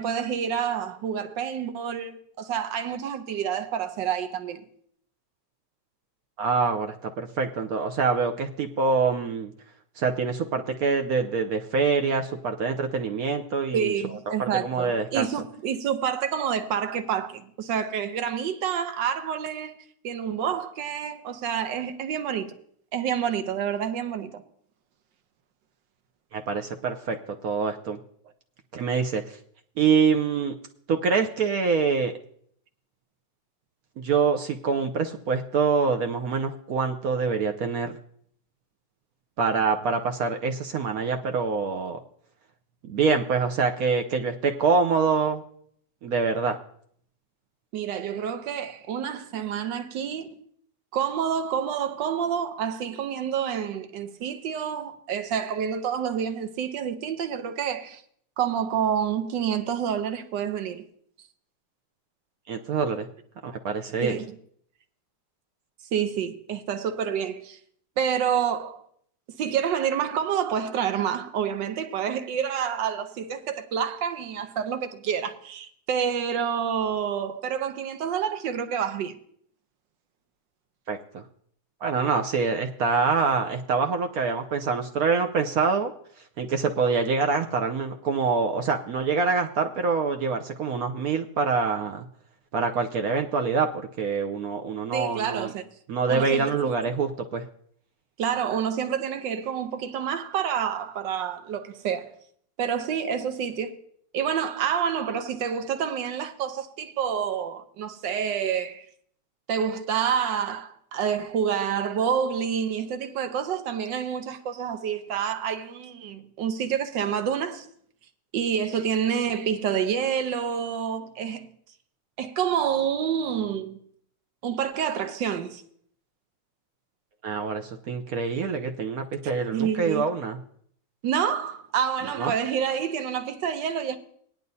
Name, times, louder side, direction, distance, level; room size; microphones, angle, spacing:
voice 1, 0.0-4.6 13.7-19.7 20.0-22.5 22.9-24.4 47.7-50.3 50.9-58.0 58.4-60.8 64.0-64.4 65.9-67.6 68.0-68.8 69.4-79.2 94.9-95.7 96.1-96.5 98.2-102.1 102.6-103.8 104.1-108.9 109.5-117.7 118.3-121.5 122.2-123.8 124.4-125.6 129.5-130.0 131.0-134.0, right 8 dB, 80° right, 1.5 m, -28 dB
voice 2, 6.4-9.5 10.0-13.9 14.4-15.3 26.3-28.0 28.7-29.2 29.8-30.5 30.9-32.1 34.0-38.0 39.4-42.0 42.8-45.4 46.0-46.6 62.5-63.1 63.4-64.2 80.9-81.2 81.8-85.9 86.4-92.0 92.5-95.5 95.9-97.4 127.2-130.4 132.2-132.3, right 5 dB, 65° right, 1.0 m, -25 dB
18.0 x 10.5 x 2.7 m
omnidirectional pair, 2.0 m